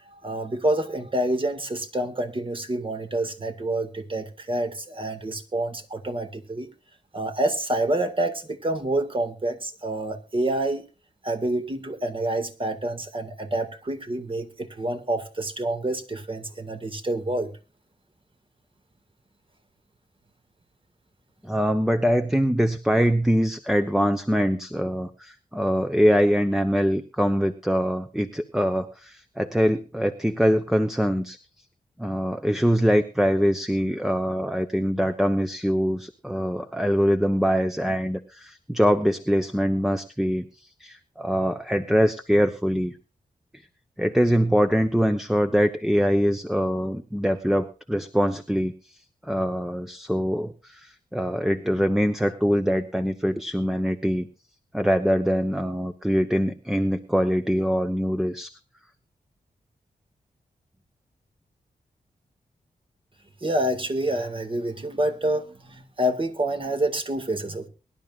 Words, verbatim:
Uh, because of intelligent system continuously monitors network, detect threats, and responds automatically. Uh, as cyber attacks become more complex, uh, A I ability to analyze patterns and adapt quickly make it one of the strongest defense in a digital world. Um, but I think despite these advancements, uh, uh, A I and M L come with uh, eth uh, ethel ethical concerns. Uh, issues like privacy, uh, I think data misuse, uh, algorithm bias, and job displacement must be uh, addressed carefully. It is important to ensure that A I is uh, developed responsibly, uh, so uh, it remains a tool that benefits humanity rather than uh, creating inequality or new risk. Yeah, actually, I am agree with you. But uh, every coin has its two faces.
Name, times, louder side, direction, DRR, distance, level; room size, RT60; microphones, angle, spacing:
voice 1, 0.1-6.7 7.1-10.9 11.2-17.5 63.4-67.7, right 1 dB, 35° right, 7 dB, 1.9 m, -27 dB
voice 2, 21.4-31.4 32.0-43.0 44.0-48.7 49.2-54.3 54.7-58.5, equal, 5° right, 8 dB, 0.9 m, -23 dB
23.0 x 11.0 x 2.4 m, 0.32 s
wide cardioid pair, 80°, 15 cm